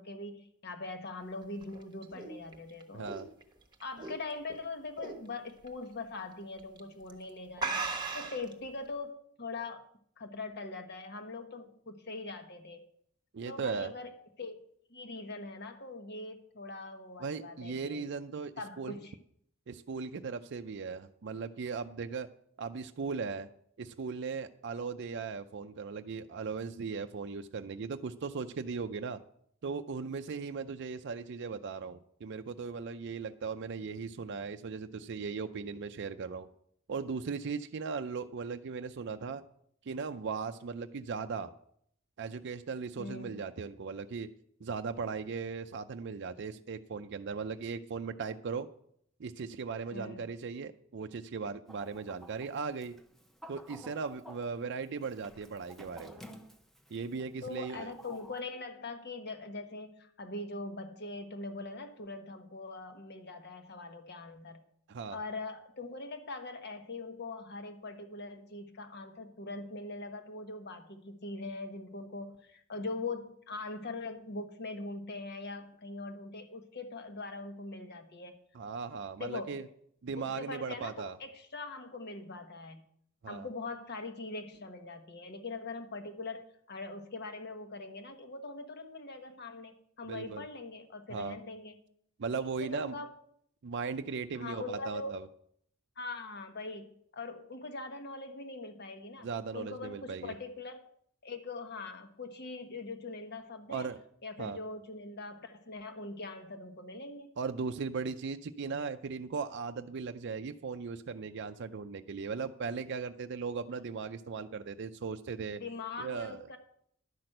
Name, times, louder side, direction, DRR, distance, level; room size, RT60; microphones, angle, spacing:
voice 1, 0.0-3.1 3.8-9.8 10.2-12.8 13.5-14.1 14.4-14.6 14.9-18.0 18.6-19.2 43.0-43.4 49.9-50.3 57.4-64.6 65.1-78.4 79.2-79.6 80.1-82.8 83.3-91.7 92.6-93.1 94.3-95.2 96.0-99.3 99.5-100.8 101.2-103.9 104.2-107.3 115.6-116.6, left 3 dB, 55° left, 7 dB, 1.2 m, -42 dB
sound 1, 1.4-4.6 5.0-5.3 5.7-5.8 6.6-6.8 7.1-7.2 7.6-8.5, right 4 dB, 20° right, 1.1 m, -37 dB
voice 2, 2.9-3.3 13.3-13.9 17.2-18.9 19.7-22.3 22.6-23.5 23.8-29.2 29.6-36.5 36.9-39.4 39.9-41.5 42.2-44.3 44.6-48.7 49.2-53.0 53.5-56.2 56.9-57.9 64.9-65.2 78.5-79.7 80.0-81.2 83.2-83.5 90.0-90.4 91.1-91.4 92.2-93.0 93.6-95.3 99.2-100.3 103.7-104.0 104.4-104.6 107.4-115.6 116.0-116.4, right 5 dB, 60° right, 8 dB, 0.5 m, -38 dB
Chicken rooster, 51.7-58.4, right 1 dB, ahead, 0.8 m, -53 dB
11.5 x 6.0 x 7.7 m, 0.69 s
head